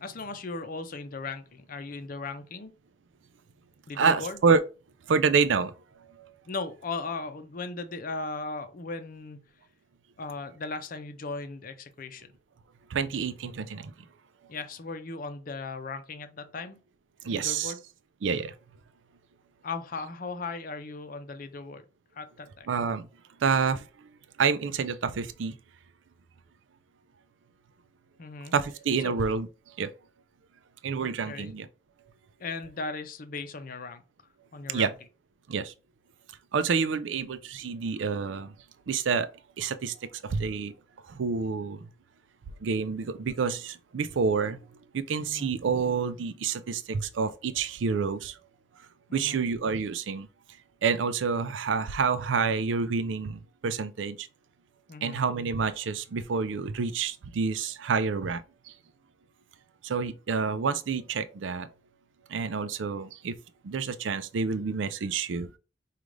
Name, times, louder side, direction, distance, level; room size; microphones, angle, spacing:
voice 1, 0.0-2.7 3.9-4.4 6.5-9.5 10.2-12.3 14.5-16.8 17.3-17.8 19.6-21.8 22.1-22.7 28.2-28.5 29.0-29.2 31.0-31.6 32.4-34.0 34.5-34.9 45.2-45.5 49.1-49.4 54.9-55.2, left 3 dB, 50° left, 0.6 m, -37 dB
voice 2, 4.0-4.6 5.1-5.7 6.2-6.3 12.9-13.9 17.2-17.7 18.2-18.5 22.7-23.1 23.4-23.9 24.4-25.5 28.5-29.5 29.8-29.9 30.8-31.7 34.7-34.9 35.5-35.7 36.5-38.5 38.9-39.3 39.6-40.7 41.1-41.9 42.6-44.6 44.9-48.4 49.1-50.3 50.8-54.3 55.0-58.4 59.8-61.7 62.3-63.4 63.6-65.6, right 5 dB, 90° right, 0.4 m, -28 dB
5.1 x 2.4 x 3.1 m
head